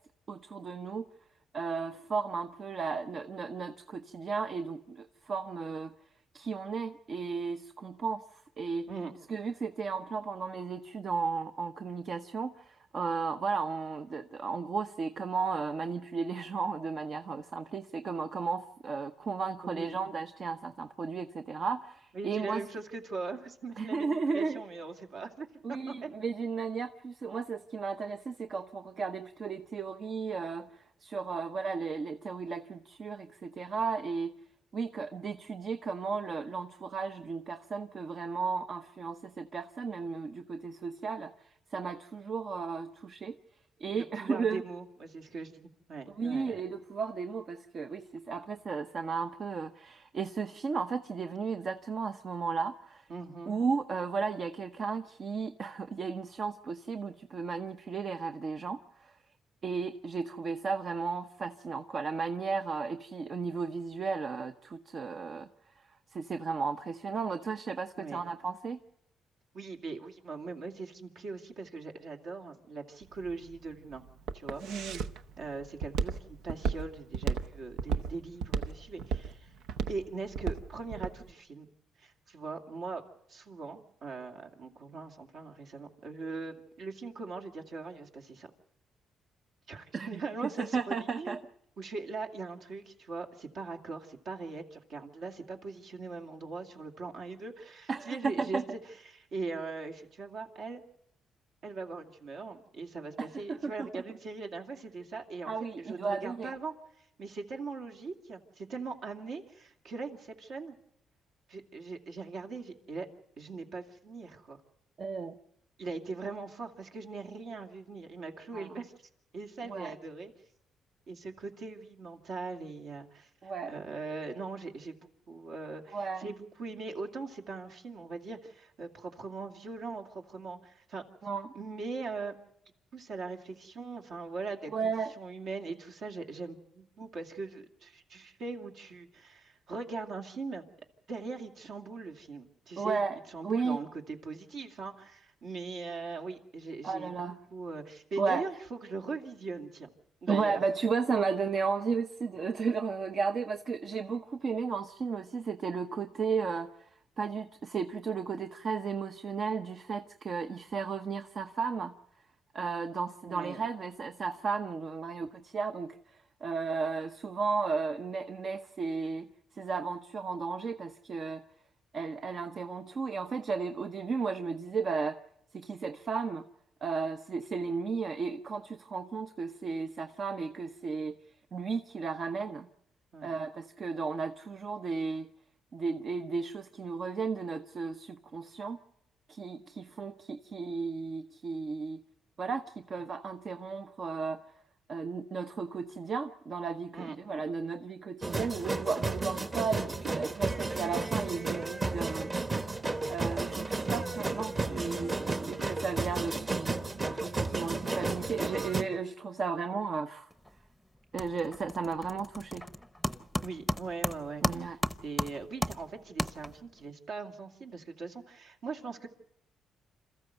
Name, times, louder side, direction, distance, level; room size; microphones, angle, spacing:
voice 1, 0.3-1.1 1.5-5.9 6.3-8.3 8.6-8.9 9.3-22.6 23.8-24.6 25.6-34.4 34.7-43.4 43.8-44.6 46.2-53.1 53.5-59.1 59.6-65.5 65.8-65.9 66.1-68.8 74.6-75.0 89.9-90.2 90.6-91.4 97.9-98.6 103.2-104.0 105.5-106.5 115.0-115.4 118.5-118.8 119.7-119.9 123.4-123.7 125.9-126.3 131.2-131.5 134.7-135.1 142.8-143.8 146.8-147.4 148.2-148.5 150.3-156.9 157.2-162.0 162.5-169.3 169.5-171.4 171.9-175.2 175.5-176.4 176.8-181.1 181.5-182.7 183.2-185.3 185.7-188.8 189.3-192.0 192.4-194.4 194.9-202.3 203.1-206.8 207.1-210.3 211.1-212.7 214.4-214.8, right 5 dB, 50° right, 0.8 m, -34 dB
voice 2, 19.6-20.0 22.1-26.1 43.9-46.6 53.1-53.6 68.0-68.2 69.5-74.0 74.3-74.6 75.4-79.6 79.9-81.7 82.0-83.0 83.3-88.5 89.7-91.4 91.8-100.8 101.6-110.7 111.5-113.1 113.4-114.6 115.8-120.3 121.1-124.9 125.3-131.0 131.5-132.4 132.9-134.9 135.2-140.7 141.1-143.0 143.3-147.1 147.5-149.9 150.2-150.6 163.2-163.6 183.1-183.4 196.9-197.2 213.4-214.8 215.0-219.1, right 4 dB, 65° right, 2.4 m, -41 dB
Walk footsteps, 73.0-81.2, right 6 dB, 85° right, 0.8 m, -34 dB
sound 1, 198.2-208.8, right 3 dB, 30° right, 1.3 m, -33 dB
sound 2, 210.3-210.7 210.9-216.8, equal, ahead, 0.8 m, -35 dB
27.0 x 14.0 x 8.0 m
cardioid pair, 90°, 0 cm